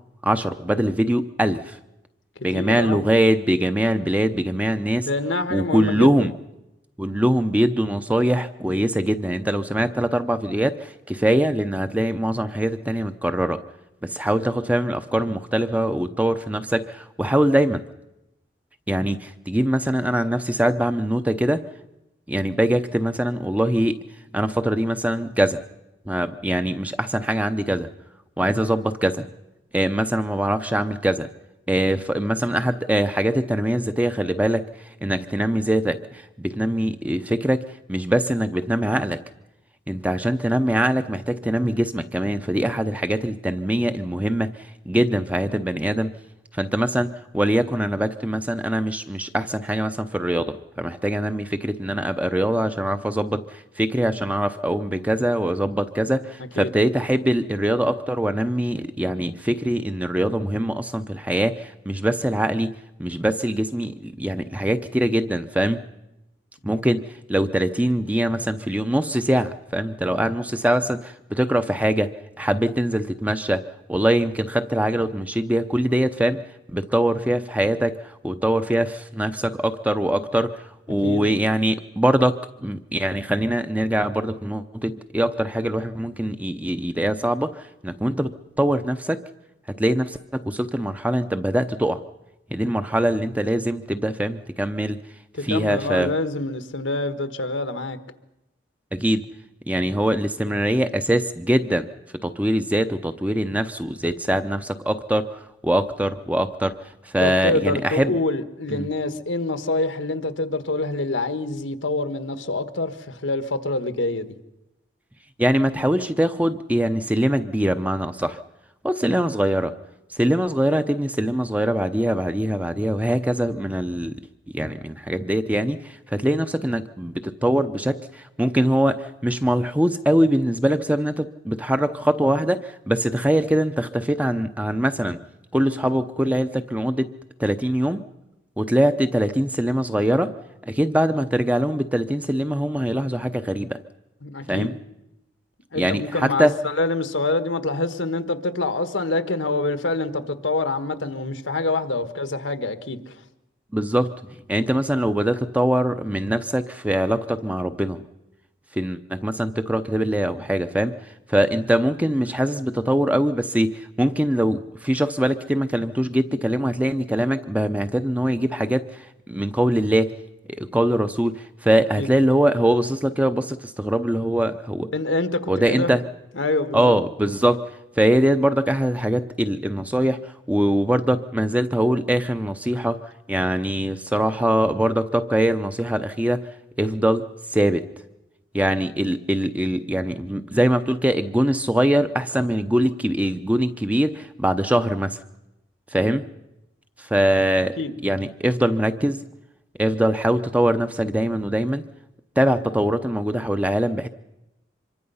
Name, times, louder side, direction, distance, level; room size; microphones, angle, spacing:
voice 1, 0.2-1.8 2.4-5.1 5.5-6.3 7.0-13.6 14.0-17.8 18.9-21.6 22.3-24.0 24.3-25.6 26.1-27.9 28.4-29.3 29.7-31.3 31.7-34.7 35.0-37.6 37.9-39.2 39.9-44.5 44.9-46.1 46.5-62.7 63.0-65.8 66.6-67.0 67.3-72.1 72.4-73.6 73.9-76.4 76.7-80.6 80.9-89.2 89.8-92.0 92.5-95.0 95.4-96.1 98.9-99.2 99.7-101.9 102.2-106.8 107.0-108.1 108.7-108.9 115.4-118.4 118.8-119.7 120.1-124.1 124.5-135.2 135.5-137.1 137.4-138.0 138.6-140.3 140.7-143.8 144.5-144.7 145.7-146.5 153.7-154.1 154.5-158.0 158.8-160.9 161.3-170.1 170.5-174.9 175.5-176.0 176.7-177.6 178.0-180.2 180.5-183.0 183.3-186.4 186.8-187.3 187.5-187.9 188.5-195.2 195.9-196.2 197.0-197.8 198.0-199.2 199.8-201.9 202.4-204.1, right 1 dB, 10° right, 0.7 m, -22 dB
voice 2, 2.4-3.0 5.0-6.3 56.6-56.7 81.0-81.3 95.3-98.0 107.2-114.3 144.2-144.7 145.7-153.2 172.0-172.1 174.9-175.9 176.4-177.0 197.8-197.9, left 2 dB, 80° left, 1.4 m, -26 dB
25.5 x 23.0 x 5.6 m
head